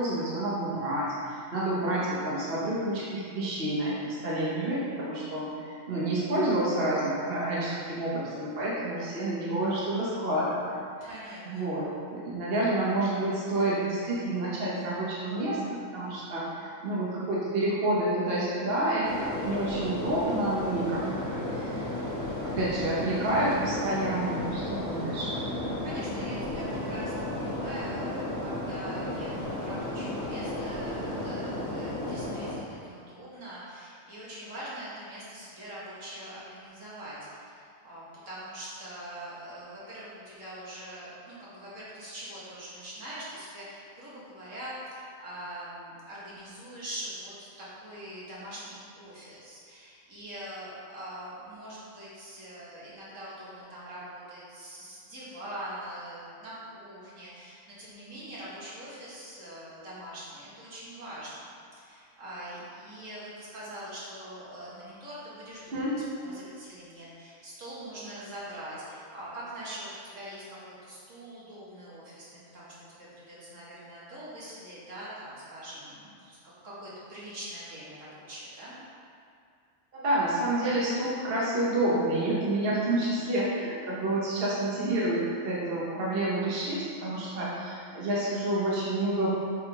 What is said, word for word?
Пользовать, его надо убрать. Надо убрать вот там с водой кучу каких-то вещей на этом столе лежит, потому что он, ну, не использовался разом ра раньше таким образом, и поэтому все на него что-то складывают. Вот. И, наверно, может быть, стоит действительно начать с рабочего места, потому что, ну, вот какой-то переходы туда-сюда- это как-то не очень удобно, ну и как-то, опять же, отвлекает постоянно. Что думаешь? Конечно, я тебя прекрасно понимаю, когда нет рабочего места, это действительно неудобно, и очень важно это место себе рабочее организовать. А, потому что, э, во-первых, у тебя уже, ну, как бы, во-первых, ты с чего-то уже начинаешь, ты себе, грубо говоря, ам, организуешь вот такой домашний офис. И, э, а, может быть, э, иногда удобно там работать с с дивана, на кухне, но тем не менее рабочий офис, э, домашний- это очень важно. А, и вот ты сказала, что, э, монитор ты будешь думать, Мгм. использовать или нет, стол нужно разобрать. А как насчет, у тебя есть какой-то стул удобный офисный, потому что тебе придется, наверное, долго сидеть, да, там, скажем, с ка какое-то приличное время рабочее, да? Ну да, на самом деле стул как раз и удобный, и это меня в том числе как бы вот сейчас мотивирует как-то эту проблему решить, потому что я сижу в очень неудобном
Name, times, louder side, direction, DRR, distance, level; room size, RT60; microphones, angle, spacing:
voice 1, 0.0-11.1 11.5-19.1 19.4-21.8 22.4-25.3 65.7-65.9 79.9-89.3, right 1 dB, 50° right, -7 dB, 1.1 m, -29 dB
voice 2, 11.0-11.6 25.8-61.4 61.8-65.9 66.1-78.7, right 1 dB, 70° right, -9 dB, 1.9 m, -43 dB
sound 1, 19.0-32.6, left 1 dB, 15° left, 1.0 m, -33 dB
8.2 x 3.5 x 3.6 m, 2.3 s
omnidirectional pair, 1.4 m